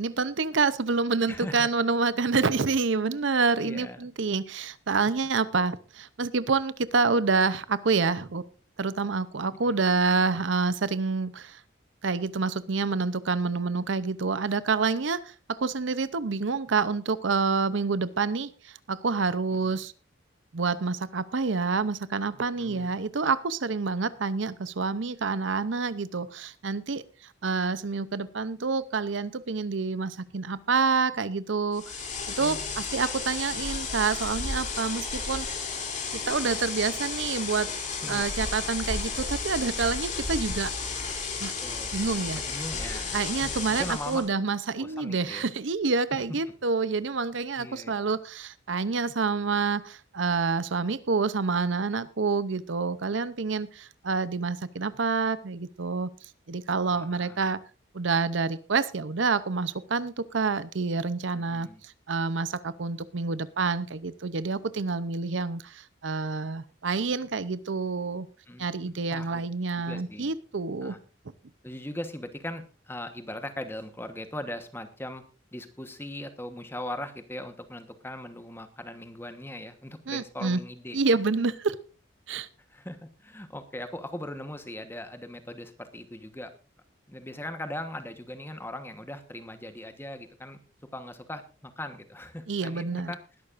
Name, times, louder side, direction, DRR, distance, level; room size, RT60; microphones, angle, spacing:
voice 1, 0.0-8.4 8.8-11.6 12.0-19.9 20.5-27.0 27.4-35.5 36.3-37.7 38.1-40.7 41.4-41.5 41.9-42.4 43.1-56.1 56.5-57.6 57.9-61.7 62.1-68.3 68.6-70.9 80.1-80.6 80.9-81.8 82.3-82.5 92.5-93.1, right 4 dB, 70° right, 16 dB, 0.7 m, -27 dB
voice 2, 1.3-1.7 3.6-4.1 9.5-9.8 19.6-19.8 22.6-22.9 32.4-32.8 38.0-38.5 41.6-42.0 42.3-44.2 44.8-45.5 46.1-46.2 47.6-48.0 56.9-57.4 61.3-61.8 68.5-69.4 69.7-70.3 70.8-71.0 71.6-75.2 75.5-81.0 82.7-86.5 87.1-90.6 90.9-93.2, left 1 dB, 10° left, 8 dB, 1.2 m, -39 dB
sound 1, 31.7-44.3, left 4 dB, 40° left, 3.1 m, -33 dB
20.5 x 11.5 x 2.6 m, 0.34 s
head